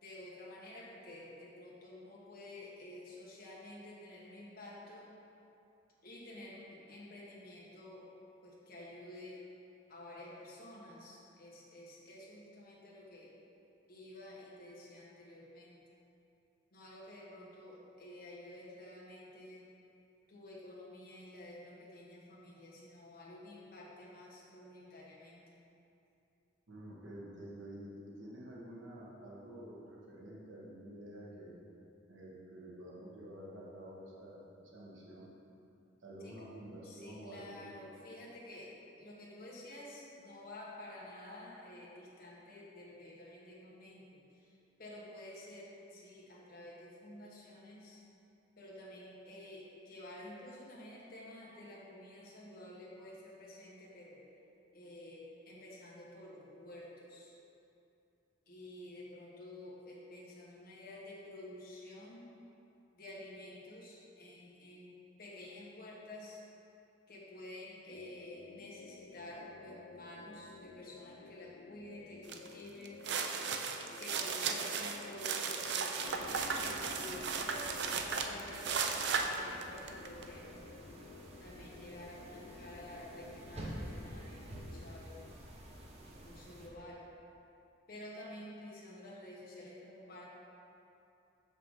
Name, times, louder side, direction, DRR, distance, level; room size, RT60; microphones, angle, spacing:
voice 1, 0.0-5.1 6.0-8.1 8.4-9.4 9.9-13.3 13.9-15.8 16.7-19.7 20.3-25.4 36.2-36.4 36.8-48.0 48.6-54.2 54.7-57.3 58.5-62.3 62.9-66.4 67.1-73.0 74.0-80.7 81.4-85.2 86.0-87.1 87.9-90.2, left 1 dB, 50° left, -5 dB, 1.3 m, -51 dB
voice 2, 26.7-31.6 32.1-35.3 36.0-37.7, right 1 dB, 90° right, -5 dB, 1.2 m, -49 dB
sound 1, 67.9-85.3, left 5 dB, 85° left, 0.3 m, -55 dB
sound 2, 72.3-72.5 72.9-80.2, right 5 dB, 60° right, 0.4 m, -36 dB
sound 3, 76.0-86.7, right 1 dB, 35° right, 0.8 m, -49 dB
6.2 x 5.7 x 3.7 m, 2.8 s
head